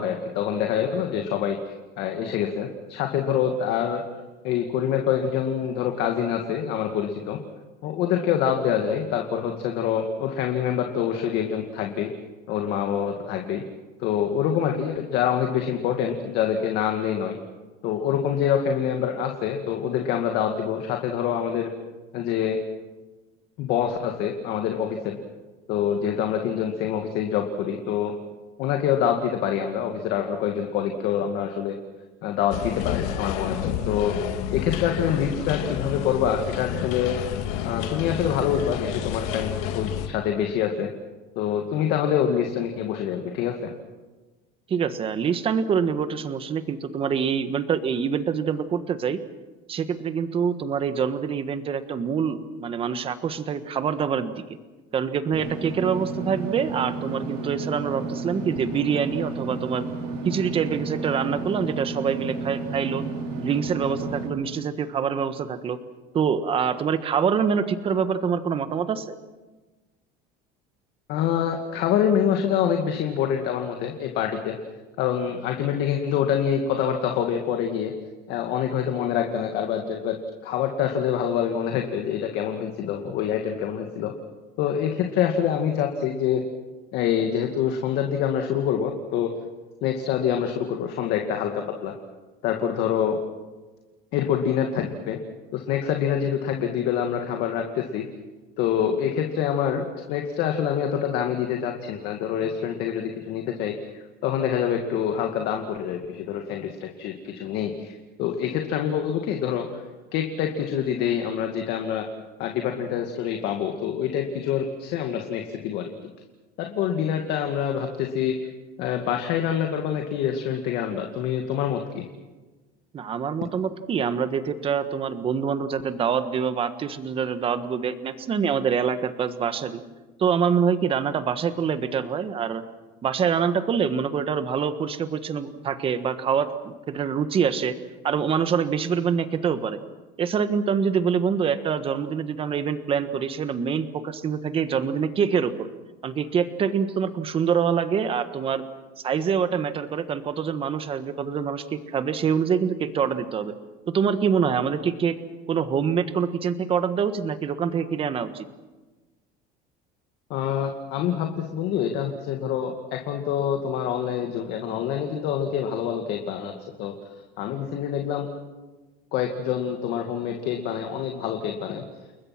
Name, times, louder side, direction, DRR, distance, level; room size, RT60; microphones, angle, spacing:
voice 1, 0.0-4.0 4.4-7.4 7.8-12.1 12.5-13.6 14.0-17.4 17.8-21.7 22.1-22.6 23.6-25.2 25.7-28.1 28.6-31.8 32.2-34.2 34.5-37.2 37.6-40.9 41.4-43.7 71.1-74.6 75.0-77.9 78.3-80.2 80.4-84.1 84.6-86.4 86.9-89.3 89.8-92.0 92.4-93.2 94.1-95.2 95.5-98.1 98.6-107.9 108.2-109.8 110.1-112.1 112.4-115.9 116.6-118.4 118.8-122.0 160.3-166.5 166.8-166.9 167.4-168.3 169.1-171.9, left 9 dB, 60° left, 3 dB, 2.3 m, -26 dB
Creaky Lake Cabin, 32.5-40.1, left 9 dB, 85° left, 2.3 m, -30 dB
voice 2, 44.7-49.2 49.7-54.4 54.9-59.8 60.2-63.0 63.4-65.8 66.1-69.2 122.9-129.8 130.2-132.6 133.0-137.8 138.0-139.8 140.2-145.7 146.0-148.6 149.0-153.5 153.9-155.2 155.5-158.5, right 7 dB, 30° right, 11 dB, 1.5 m, -25 dB
Engine / Mechanisms, 55.3-64.3, right 3 dB, 75° right, 5.1 m, -32 dB
30.0 x 21.5 x 6.1 m, 1.2 s
cardioid pair, 150°, 19 cm